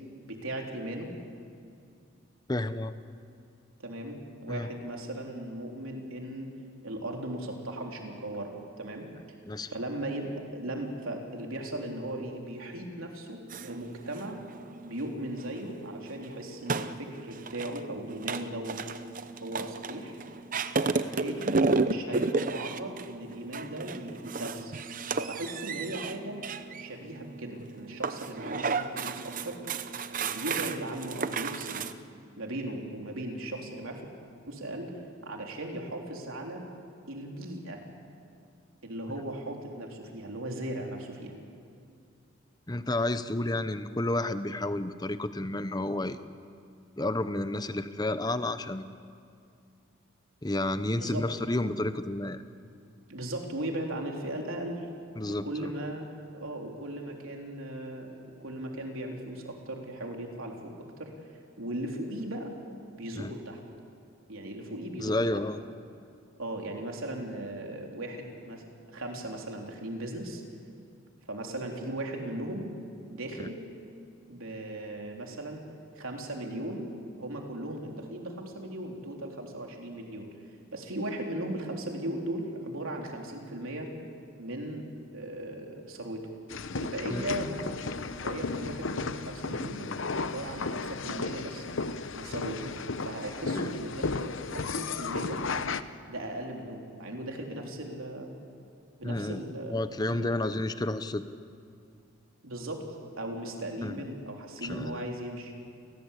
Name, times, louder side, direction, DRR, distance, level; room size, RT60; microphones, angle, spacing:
voice 1, 0.3-1.1 3.8-6.5 6.8-9.0 9.7-14.4 14.8-18.8 19.4-20.1 20.8-24.7 25.2-26.4 26.8-29.6 30.2-31.9 32.4-34.1 34.5-34.9 35.2-36.6 37.1-37.8 38.8-41.4 50.9-51.2 53.1-54.9 55.3-56.1 56.3-61.1 61.6-62.5 62.9-63.6 64.3-65.4 66.4-68.6 68.9-70.4 71.3-72.7 73.1-73.6 74.3-75.6 76.0-76.9 77.2-80.3 80.7-83.9 84.4-84.9 85.1-86.2 86.7-87.7 88.1-89.9 90.2-91.7 92.1-92.7 93.0-95.4 96.1-98.3 99.0-100.5 102.4-102.8 103.2-105.5, right 1 dB, 85° right, 1 dB, 3.6 m, -37 dB
voice 2, 2.5-2.9 4.5-4.7 9.5-9.7 42.7-46.3 47.0-48.9 50.4-52.4 55.2-55.5 63.1-63.3 65.0-65.6 73.4-73.5 87.1-87.2 93.5-93.7 99.0-99.4 99.7-101.2 103.8-104.0 104.6-105.0, left 1 dB, 20° left, 11 dB, 0.8 m, -31 dB
sound 1, 13.5-31.9, right 4 dB, 40° right, 0.8 m, -33 dB
sound 2, 86.5-95.8, left 4 dB, 70° left, 0.9 m, -34 dB
29.5 x 18.0 x 8.4 m, 2.4 s
head